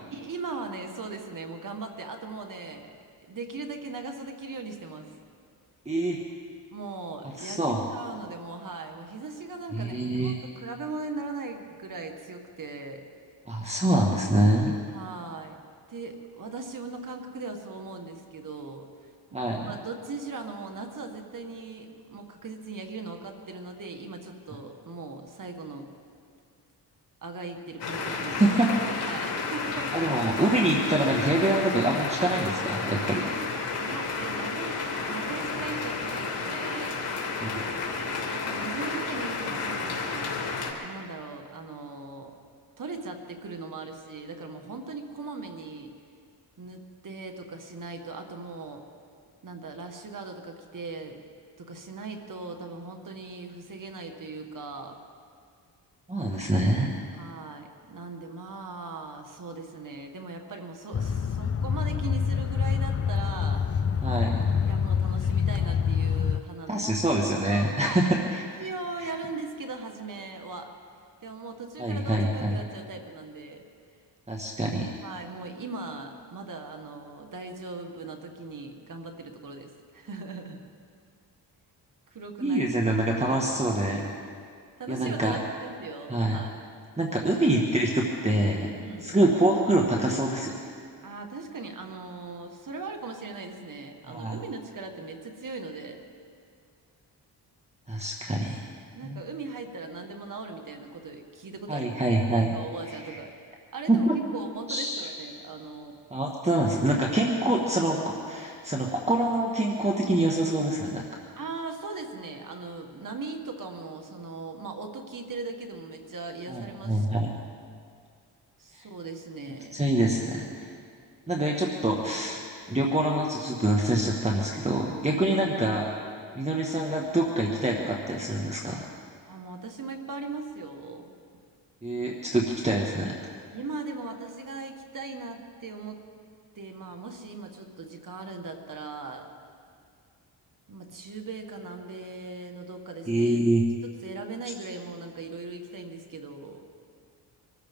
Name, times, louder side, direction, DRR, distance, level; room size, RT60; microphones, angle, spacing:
voice 1, 0.1-3.0 3.3-5.2 6.7-13.0 14.9-15.6 15.9-25.9 27.2-28.6 28.9-30.1 33.8-37.0 38.3-40.3 40.8-42.3 42.8-45.9 46.6-48.8 49.4-51.2 51.6-55.0 57.1-63.6 64.6-66.9 67.5-68.0 68.6-70.7 71.2-73.6 75.0-80.6 82.1-82.6 84.8-86.6 88.8-89.1 91.0-96.0 99.0-103.3 103.7-106.0 111.4-117.3 118.6-119.7 129.2-131.2 133.5-136.0 136.6-139.3 140.7-143.4 144.0-146.6, right 3 dB, 50° right, 5 dB, 1.9 m, -39 dB
voice 2, 5.9-6.2 7.4-7.8 9.7-10.4 13.5-14.7 19.3-19.7 28.4-28.7 29.9-33.3 37.4-37.5 56.1-56.9 64.0-64.4 66.7-68.4 69.0-69.1 71.8-72.6 74.3-74.9 82.4-84.0 84.9-85.4 86.1-86.4 87.0-88.7 89.0-90.6 94.1-94.4 97.9-98.6 99.0-99.2 101.7-102.6 102.9-103.2 103.9-104.2 104.7-105.1 106.1-111.0 116.5-117.3 118.8-118.9 119.7-120.7 121.3-122.4 122.7-125.9 126.4-128.9 131.8-133.2 143.1-143.6, right 1 dB, 15° right, -1 dB, 1.8 m, -25 dB
sound 1, 27.8-40.7, left 4 dB, 70° left, 3.0 m, -31 dB
sound 2, 60.9-66.4, left 7 dB, 35° left, 0.5 m, -26 dB
25.5 x 14.0 x 3.8 m, 2.2 s
cardioid pair, 65°, 42 cm